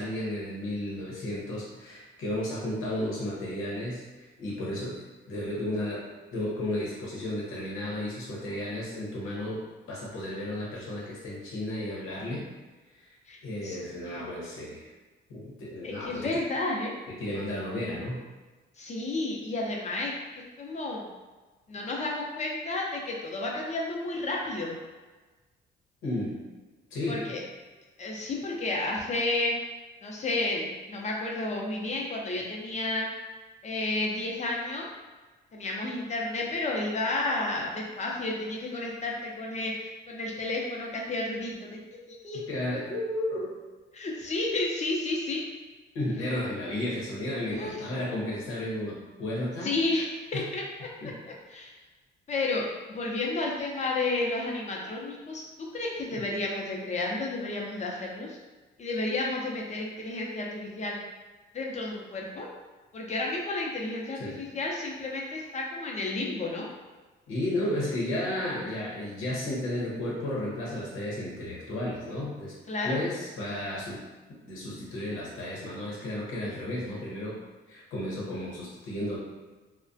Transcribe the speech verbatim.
alguien en el mil novecientos que vamos a juntar unos materiales y por eso de, de una, de, con una disposición determinada y esos materiales en tu mano vas a poder ver a una persona que está en China y hablarle. Eh, no, pues sí. Es No, que es te, verdad, ¿eh? te quiere mandar a la hoguera, ¿no? Sí, y además es como no nos damos cuenta de que todo va cambiando muy rápido. Mm, sí. Porque, eh, sí, porque hace, no sé, no me acuerdo muy bien, cuando yo tenía eh, diez años, teníamos internet, pero iba despacio, y tenías que conectarte con el, con el teléfono que hacía el ruido de ti, ti, ti. Sí, sí, sí, sí. Era una maravilla ese sonido, a mí me encantaba, era como que estaba abriendo una puerta. Sí, pero volviendo al tema de los animatrónicos, ¿tú crees que deberíamos de crearlos, deberíamos de hacerlos y deberíamos de meter inteligencia artificial dentro de un cuerpo? Porque ahora mismo la inteligencia Sí. artificial simplemente está como en el limbo, ¿no? Y no, es que ya, ya, ya sin tener el cuerpo reemplaza las tareas intelectuales, ¿no? Claro, Después va a su- de sustituir las tareas manuales. Creo que era al revés, ¿no? Primero comenzó como sustituyendo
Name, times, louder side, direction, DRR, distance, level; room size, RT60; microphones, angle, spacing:
voice 1, 0.0-5.0 5.3-6.0 6.3-12.4 12.9-13.1 13.4-14.9 15.3-16.4 17.1-18.2 26.0-26.3 26.9-27.3 42.5-43.5 45.9-49.7 50.3-50.4 51.0-51.2 64.2-64.4 67.3-72.5 72.8-74.0 74.5-77.3 77.7-79.2, left 1 dB, 90° left, -5 dB, 0.8 m, -33 dB
voice 2, 13.3-13.8 15.8-16.9 18.8-20.1 20.6-21.1 21.7-24.8 27.1-27.4 28.0-29.5 30.0-33.1 33.6-34.9 35.5-42.4 43.9-45.4 47.5-47.8 49.6-50.9 51.5-51.7 52.3-55.4 55.7-58.4 58.8-61.0 61.5-62.5 62.9-66.7 72.7-73.0, left 2 dB, 35° left, -2 dB, 0.6 m, -31 dB
2.3 x 2.1 x 2.6 m, 1.3 s
cardioid pair, 90°, 20 cm